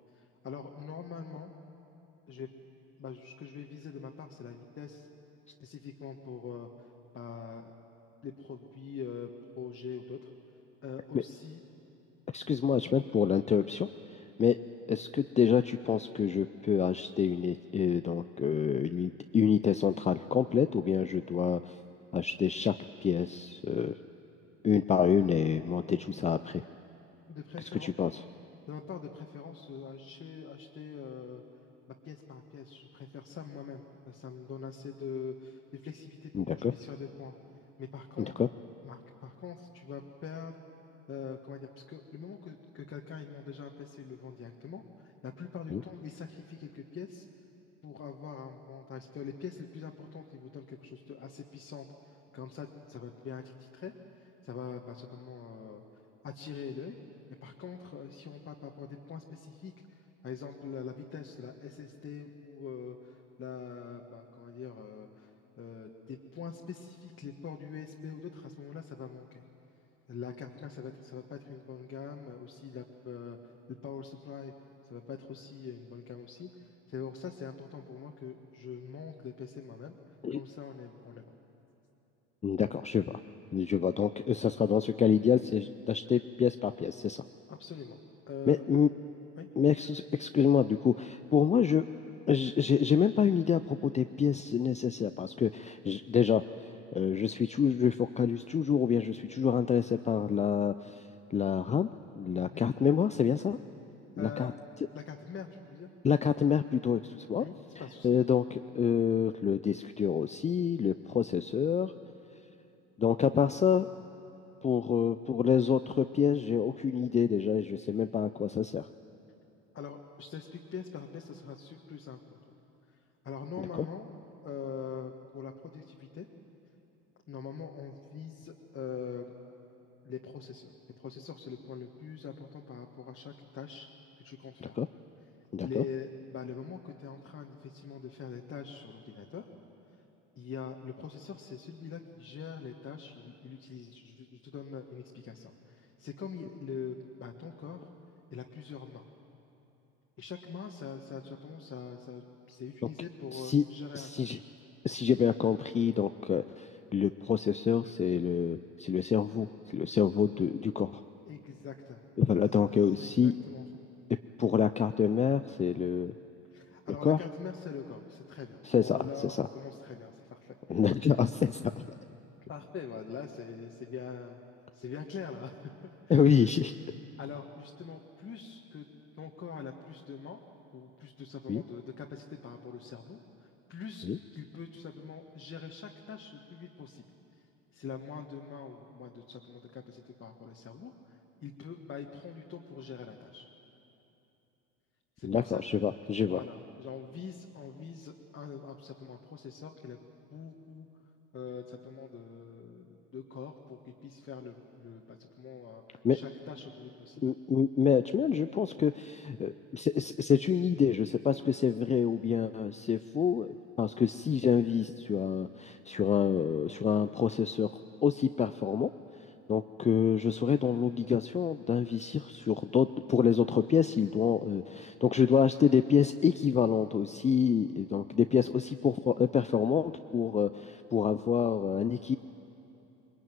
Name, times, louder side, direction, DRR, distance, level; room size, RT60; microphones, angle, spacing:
voice 1, 0.1-1.5 2.3-2.5 3.0-5.1 5.6-7.7 8.2-10.3 10.8-11.6 12.8-13.0 27.3-27.9 28.7-31.4 32.0-37.3 37.8-38.5 38.8-40.5 41.1-47.3 47.8-51.9 52.3-53.9 54.2-55.8 56.2-57.0 57.4-60.0 60.2-65.3 65.6-69.4 70.1-73.4 73.7-74.5 74.8-79.9 80.3-81.3 87.5-88.0 88.3-88.6 89.4-89.5 102.3-102.7 104.2-104.5 104.9-105.9 107.4-108.2 119.7-122.5 123.2-124.1 124.4-126.3 127.3-129.3 130.0-133.9 134.2-134.8 135.6-139.5 140.4-147.9 148.3-149.0 150.2-154.4 161.2-162.1 163.0-163.6 166.5-170.8 172.5-174.4 174.7-175.6 175.8-176.2 177.2-178.9 179.2-180.4 180.7-184.1 184.3-187.0 187.7-193.5 195.2-195.6 196.3-200.0 200.3-200.9 201.3-207.2, left 6 dB, 35° left, 1 dB, 1.6 m, -44 dB
voice 2, 12.3-14.6 14.9-21.8 22.1-22.7 23.0-24.0 24.6-26.6 27.8-28.2 36.3-36.7 38.2-38.5 45.7-45.8 80.2-80.4 82.4-83.2 83.5-87.2 88.5-88.9 89.6-91.8 92.3-101.0 101.3-101.9 102.2-103.6 104.2-104.5 106.0-107.4 108.0-111.9 113.0-113.9 114.6-118.9 123.7-123.9 134.6-134.9 135.5-135.8 153.3-153.6 153.9-154.4 154.8-161.0 162.2-163.3 164.4-166.1 166.9-167.2 168.6-169.5 170.7-171.9 176.1-176.7 181.5-181.6 184.0-184.2 195.2-196.4 206.0-206.2 207.2-217.7 218.0-218.9 219.5-232.2, left 7 dB, 20° left, 11 dB, 0.4 m, -27 dB
22.0 x 21.0 x 9.3 m, 2.9 s
supercardioid pair, 85°, 35 cm